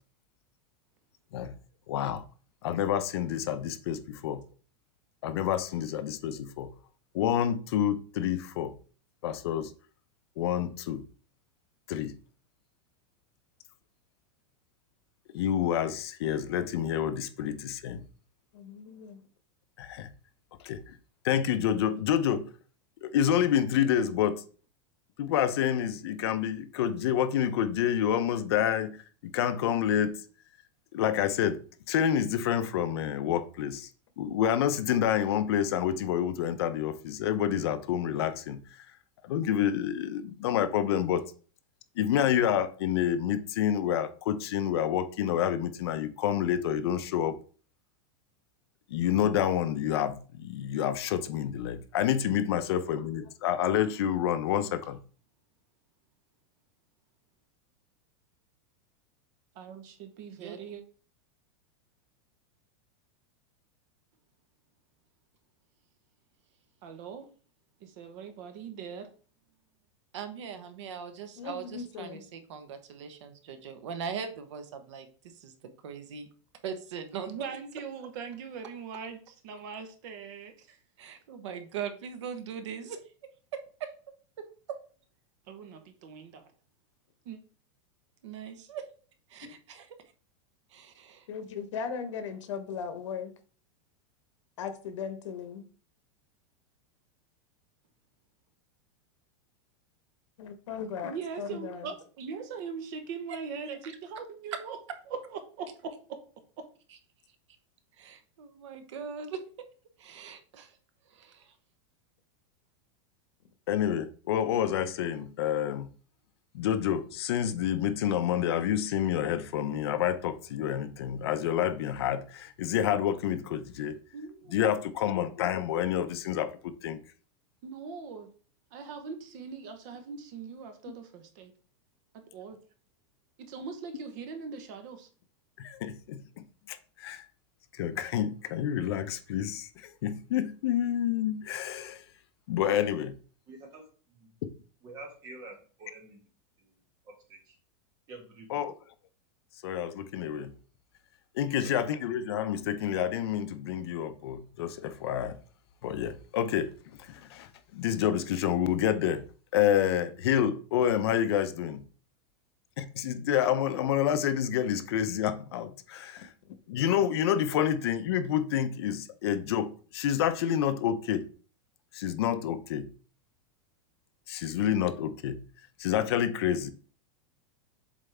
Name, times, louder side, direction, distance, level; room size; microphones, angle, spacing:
voice 1, 1.9-2.2 2.6-4.4 5.2-6.7 7.1-8.7 9.2-9.7 10.4-11.0 11.9-12.1 15.3-18.0 19.8-20.1 20.6-21.0 21.2-22.5 23.0-24.4 25.2-30.2 30.9-31.6 31.9-33.9 34.2-38.8 39.2-41.2 42.0-47.4 48.9-55.0 113.7-115.9 116.5-124.0 124.5-127.0 135.6-137.3 137.7-142.0 142.5-143.2 144.4-144.5 148.5-148.7 149.6-150.5 151.3-155.4 155.8-156.7 157.0-159.2 159.5-161.8 162.8-166.3 166.7-171.3 171.9-172.9 174.3-175.4 175.8-176.7, left 10 dB, 60° left, 0.6 m, -28 dB
voice 2, 18.5-19.2 71.3-72.2 89.4-89.5 91.3-93.3 94.6-95.6 100.4-101.9, left 6 dB, 80° left, 1.2 m, -38 dB
voice 3, 59.5-60.8 66.8-67.3 67.8-69.1 77.3-80.8 85.5-86.4 87.2-87.4 101.0-104.8 105.1-106.0 106.6-106.7 124.1-124.8 127.6-128.3 128.7-131.5 132.1-132.6 133.4-135.1, right 6 dB, 40° right, 1.0 m, -41 dB
voice 4, 70.1-75.1 75.4-75.5 75.8-76.3 76.6-77.4 81.0-83.0 83.5-83.9 84.4-84.5 88.2-88.9 89.3-89.9 90.7-91.3 103.8-103.9 104.5-104.6 106.9-107.0 108.0-109.7 110.0-110.8 111.1-111.5, right 7 dB, 70° right, 1.1 m, -40 dB
voice 5, 143.5-143.8 144.1-144.3 144.8-146.2 147.3-147.5 148.1-148.6 151.6-151.7, right 2 dB, 25° right, 1.5 m, -47 dB
7.3 x 4.2 x 3.4 m
supercardioid pair, 175°, 15 cm